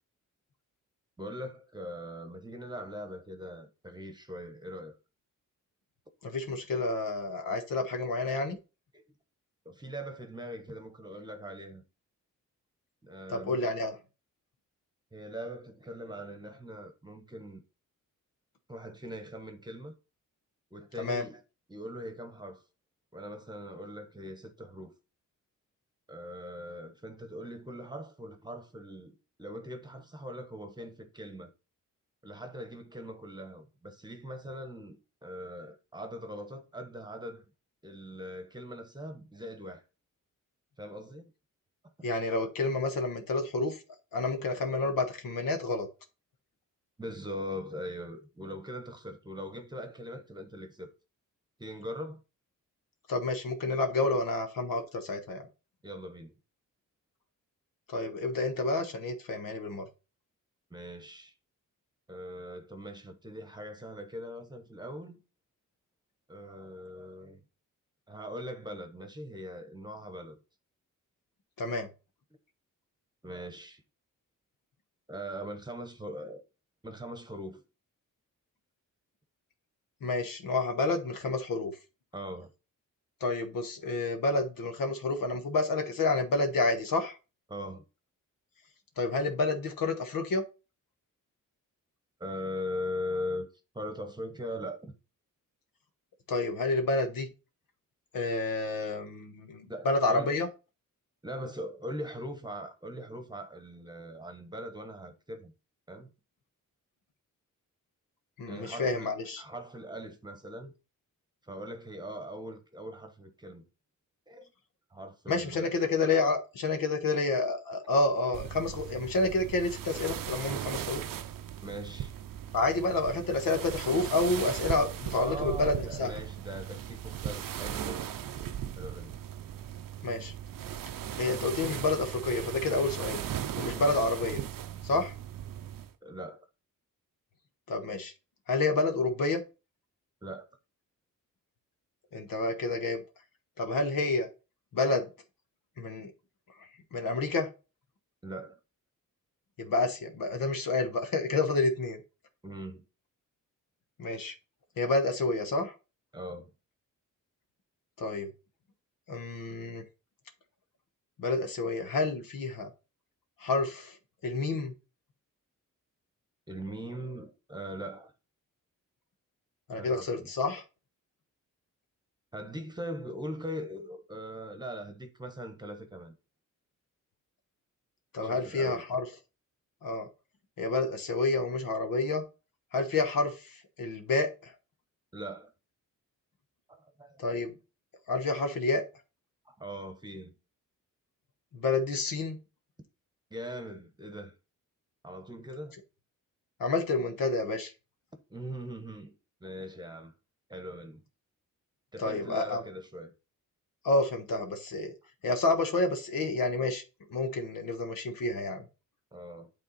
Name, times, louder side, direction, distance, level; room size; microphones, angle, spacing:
voice 1, 1.2-5.0 8.9-9.0 9.6-11.8 13.0-13.6 15.1-17.6 18.7-19.9 20.7-21.4 21.7-22.6 23.1-24.9 26.1-31.5 32.2-37.4 37.8-39.8 40.8-41.3 47.0-50.9 51.6-52.2 55.8-56.3 60.7-61.3 62.1-65.2 66.3-67.4 68.1-70.4 73.2-73.8 75.1-76.4 76.8-77.6 82.1-82.5 87.5-87.8 92.2-93.5 93.7-94.9 99.7-100.4 101.2-105.5 105.9-106.1 108.5-109.1 109.4-110.7 111.4-113.6 114.3-114.5 114.9-115.7 121.6-122.1 125.1-128.1 128.7-129.2 133.7-133.9 136.0-136.4 140.2-140.5 148.2-148.6 152.4-152.8 156.1-156.5 166.5-168.1 169.8-170.3 172.3-176.1 178.2-178.8 185.1-185.5 186.8-187.2 189.4-190.3 193.3-194.4 195.0-195.8 198.3-199.1 199.4-200.1 200.5-201.0 201.9-203.1 209.1-209.5, equal, 15° right, 1.1 m, -41 dB
voice 2, 6.2-8.6 13.3-13.9 21.0-21.2 42.0-43.8 44.1-45.9 53.1-55.4 57.9-59.8 71.6-71.9 80.0-81.7 83.2-87.2 89.0-90.4 96.3-97.3 98.1-100.5 108.4-109.4 115.3-121.0 122.5-126.1 130.0-130.3 131.2-133.3 133.6-134.4 134.8-135.1 137.7-138.1 138.5-139.4 142.1-143.0 143.6-144.3 144.7-145.1 145.8-146.1 146.9-147.5 149.6-152.0 154.0-154.3 154.8-155.7 158.0-158.3 159.1-159.8 161.2-162.7 163.4-164.0 164.2-164.7 169.7-170.6 178.1-179.0 179.8-180.1 180.6-182.2 182.7-184.5 187.2-187.5 188.1-188.8 191.5-192.4 196.6-197.7 202.0-202.6 203.8-204.9 205.2-206.8 207.1-208.6, left 3 dB, 80° left, 1.3 m, -29 dB
sound 1, 118.3-135.9, right 10 dB, 80° right, 0.6 m, -38 dB
8.6 x 3.6 x 4.1 m
wide cardioid pair, 110°, 33 cm